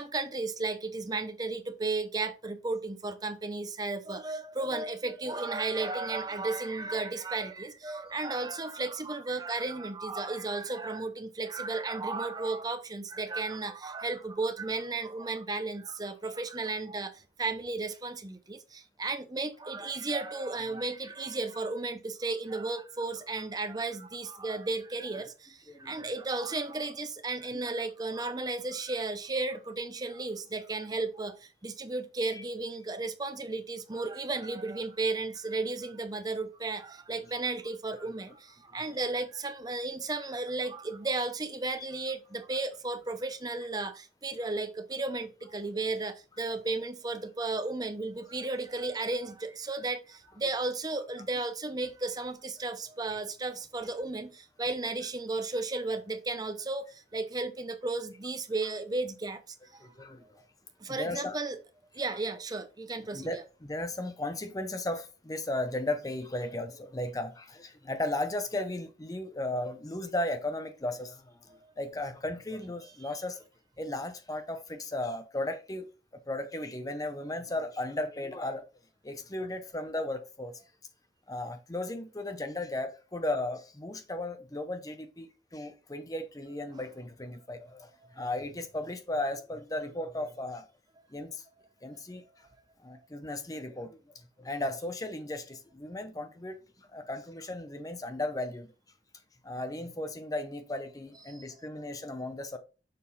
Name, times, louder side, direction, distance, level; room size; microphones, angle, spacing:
voice 1, 0.0-59.4 59.7-59.8 60.8-61.6 61.9-63.4 72.8-73.1 87.9-88.3 92.9-93.0 101.3-101.4, right 3 dB, 20° right, 0.6 m, -34 dB
voice 2, 25.7-26.1 32.3-32.4 38.9-39.0 41.8-41.9 50.4-50.5 59.8-60.2 60.9-61.4 63.1-71.3 71.8-73.4 73.8-75.9 76.3-78.6 79.0-80.5 81.3-87.9 88.2-90.6 91.1-91.4 91.8-92.2 92.8-94.0 94.4-96.6 96.9-98.7 99.4-102.6, left 1 dB, 20° left, 0.7 m, -35 dB
6.6 x 3.8 x 4.0 m
head